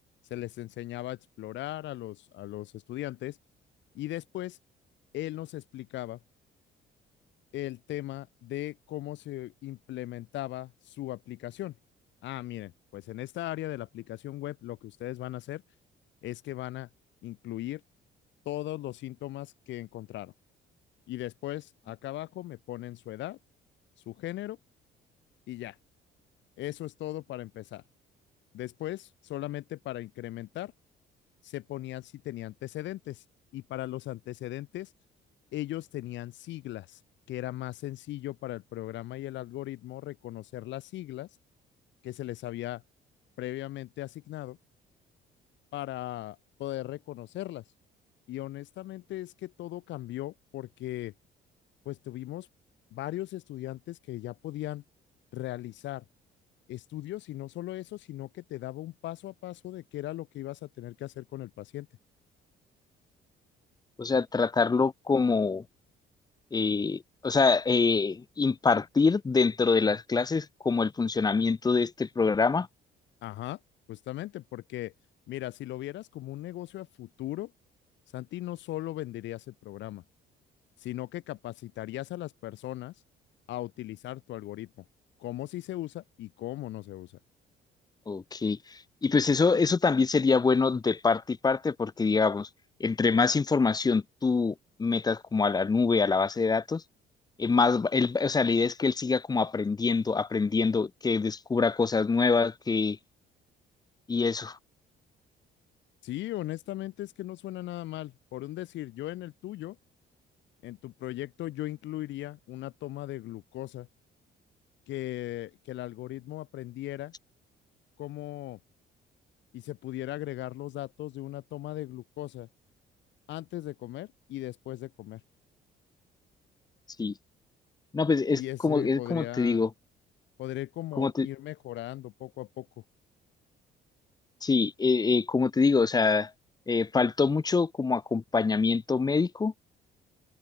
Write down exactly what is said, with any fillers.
se les enseñaba a explorar a los, a los estudiantes, y después él nos explicaba el tema de cómo se implementaba su aplicación. Ah, miren, pues en esta área de la aplicación web lo que ustedes van a hacer es que van a incluir todos los síntomas que encontraron. Y después acá abajo me ponen su edad, su género y ya. Eso es todo para empezar. Después, solamente para incrementar, se ponían si tenía antecedentes. Y para los antecedentes, ellos tenían siglas, que era más sencillo para el programa y el algoritmo reconocer las siglas que se les había previamente asignado para poder reconocerlas. Y honestamente es que todo cambió porque pues tuvimos varios estudiantes que ya podían realizar estudios, y no solo eso, sino que te daba un paso a paso de qué era lo que ibas a tener que hacer con el paciente. O sea, tratarlo como, eh, o sea, eh, impartir dentro de las clases como el funcionamiento de este programa. Ajá, justamente, porque mira, si lo vieras como un negocio a futuro, Santi, no solo venderías el programa, sino que capacitarías a las personas a utilizar tu algoritmo, cómo sí se usa y cómo no se usa. Ok, y pues eso, eso también sería bueno de parte y parte, porque digamos, entre más información tú metas como a la nube, a la base de datos, eh, más, el, o sea, la idea es que él siga como aprendiendo, aprendiendo, que descubra cosas nuevas, que, y eso. Sí, honestamente es que no suena nada mal. Por un decir, yo en el tuyo, en tu proyecto, yo incluiría una toma de glucosa, que, que el algoritmo aprendiera cómo y se pudiera agregar los datos de una toma de glucosa antes de comer y después de comer. Sí. No, pues es Y como, ese es como te podría, digo, podría como como te, ir mejorando poco a poco. sí, eh, eh, como te digo, o sea, eh, faltó mucho como acompañamiento médico,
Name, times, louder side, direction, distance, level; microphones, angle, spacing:
voice 1, 0.3-3.4 3.9-4.6 5.1-6.2 7.5-11.7 12.2-15.6 16.2-16.9 17.2-17.8 18.5-20.3 21.1-23.4 24.1-24.6 25.5-25.8 26.6-27.8 28.5-30.7 31.4-33.2 33.5-34.9 35.5-37.0 37.3-41.3 42.0-42.8 43.4-44.6 45.7-47.6 48.3-51.1 51.9-52.5 52.9-54.8 55.3-56.0 56.7-61.9 73.2-73.6 73.9-74.9 75.3-77.5 78.1-80.0 80.8-82.9 83.5-84.8 85.2-87.1 106.0-109.8 110.6-113.9 114.9-117.1 118.0-118.6 119.5-122.5 123.3-125.2 128.4-129.6 130.4-132.7, left 15 dB, 70° left, 0.6 m, -38 dB
voice 2, 64.0-65.6 66.5-72.7 88.1-92.5 92.8-94.5 94.8-96.8 97.4-103.0 104.1-104.6 127.0-127.1 127.9-129.7 131.0-131.3 134.4-136.3 136.7-139.5, left 4 dB, 20° left, 0.5 m, -25 dB
supercardioid pair, 80°, 20 cm